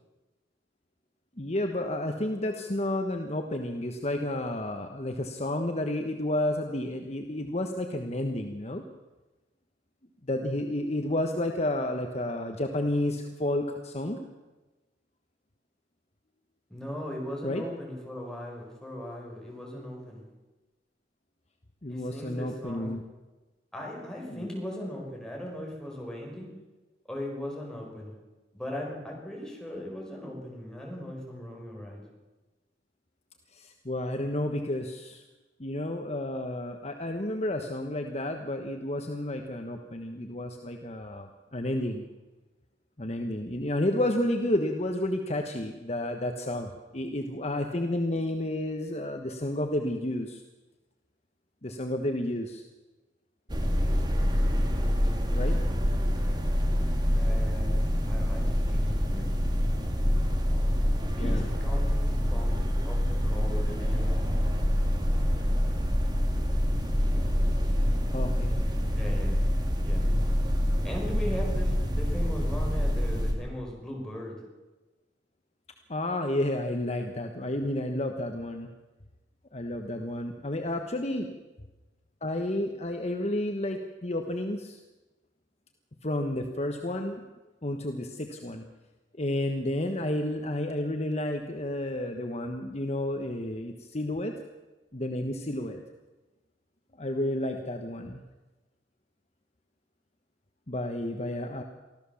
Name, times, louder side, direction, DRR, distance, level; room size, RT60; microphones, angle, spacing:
voice 1, 1.4-8.8 10.2-14.2 17.4-17.6 21.8-23.0 24.3-24.5 33.5-35.2 35.6-42.0 43.0-50.4 51.6-52.6 55.3-55.6 61.2-61.5 68.1-68.6 75.9-78.7 79.5-81.3 82.2-84.8 86.0-87.2 87.6-88.7 89.1-94.3 94.9-95.8 97.0-98.2 100.7-101.6, left 1 dB, 35° left, 4 dB, 1.3 m, -31 dB
voice 2, 16.7-20.3 21.9-22.9 23.7-26.5 27.1-28.2 28.5-32.0 57.1-57.8 58.0-59.3 61.1-64.5 68.9-69.4 69.8-70.1 70.8-74.4, left 1 dB, 5° left, -2 dB, 5.5 m, -38 dB
sound 1, 53.5-73.3, equal, 25° right, 2.5 m, -26 dB
24.5 x 15.5 x 7.2 m, 1.2 s
head